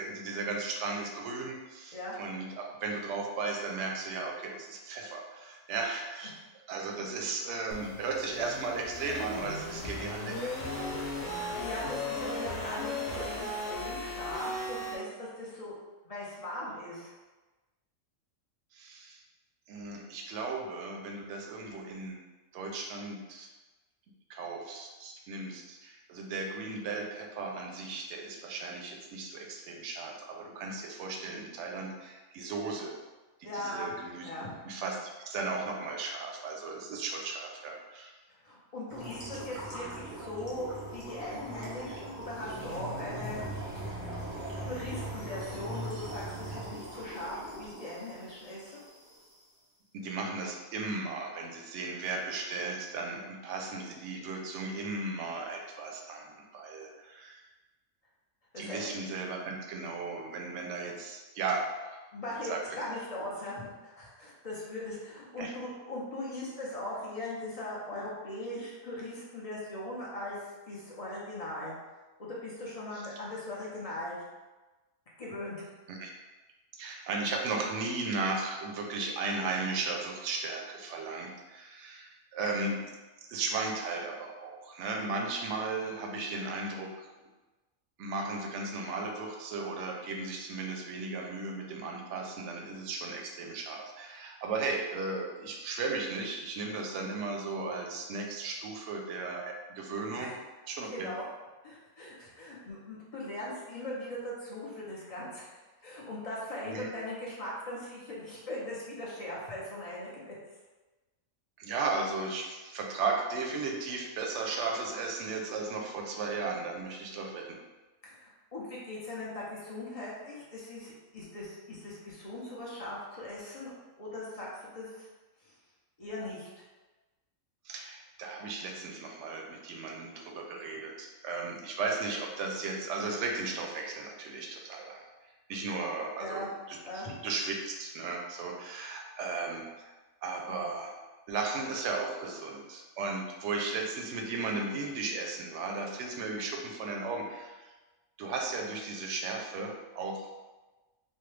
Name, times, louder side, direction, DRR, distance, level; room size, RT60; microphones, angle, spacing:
voice 1, 0.0-6.3 6.7-10.5 18.7-19.2 19.7-22.2 22.5-23.5 24.3-33.0 33.4-34.3 34.6-38.1 49.9-57.4 58.6-62.0 62.5-62.6 65.4-65.5 75.9-76.1 76.8-82.8 83.2-87.1 88.0-100.3 100.7-101.1 106.6-106.9 111.6-117.6 127.6-135.0 135.5-139.9 140.2-140.9 141.3-147.7 148.2-150.3, right 3 dB, 70° right, 1 dB, 0.8 m, -36 dB
sound 1, 7.7-14.9, left 2 dB, 65° left, 1.1 m, -36 dB
voice 2, 10.9-15.8 16.0-17.1 33.4-33.9 34.2-34.5 38.4-43.4 44.6-48.8 58.5-58.8 62.1-70.4 70.7-71.7 72.2-74.2 75.2-75.6 100.1-100.3 100.9-101.2 101.6-105.6 105.8-110.3 118.0-125.1 125.4-125.5 126.0-126.6 136.2-136.5 136.8-137.1, left 1 dB, 40° left, -6 dB, 0.5 m, -40 dB
sound 2, 38.9-49.3, right 1 dB, 30° right, 0.7 m, -40 dB
3.2 x 2.2 x 3.2 m, 1.2 s
omnidirectional pair, 1.4 m